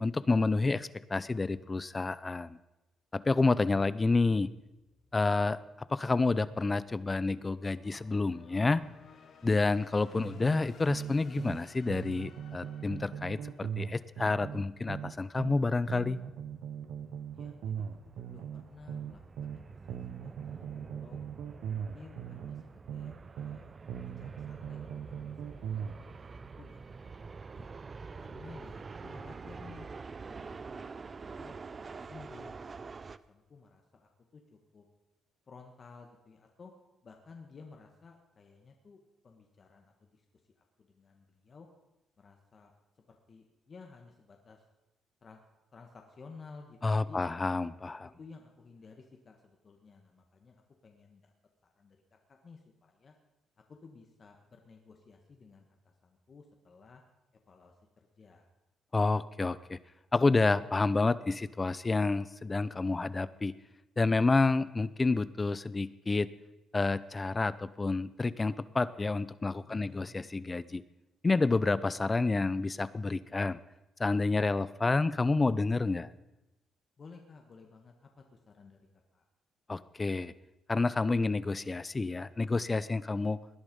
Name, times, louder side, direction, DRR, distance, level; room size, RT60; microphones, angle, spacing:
voice 1, 0.0-2.6 3.1-4.5 5.1-5.6 5.9-8.8 9.4-16.2 46.8-48.1 58.9-59.8 60.1-63.5 64.0-66.3 66.7-70.8 71.2-73.6 74.0-76.1 79.7-80.3 80.7-83.4, left 3 dB, 25° left, 17 dB, 0.7 m, -29 dB
sound 1, 4.5-14.7, left 5 dB, 60° left, 2.0 m, -59 dB
sound 2, 10.2-11.6 11.9-15.6 15.9-19.6 19.9-23.6 23.9-26.0, right 8 dB, 80° right, 1.0 m, -40 dB
sound 3, 16.2-33.2, right 4 dB, 35° right, 0.6 m, -47 dB
voice 2, 17.3-17.9 18.2-21.2 21.7-27.7 28.2-29.9 30.2-31.5 31.9-34.8 35.5-36.7 37.0-40.2 40.6-41.7 42.2-42.7 43.1-44.6 45.2-45.4 45.7-47.2 48.2-51.3 51.6-53.2 53.7-57.0 57.5-58.5 69.6-70.4 77.0-78.8 79.1-79.2, left 4 dB, 45° left, 3 dB, 1.7 m, -55 dB
19.0 x 10.5 x 5.4 m, 1.0 s
cardioid pair, 90°, 0 cm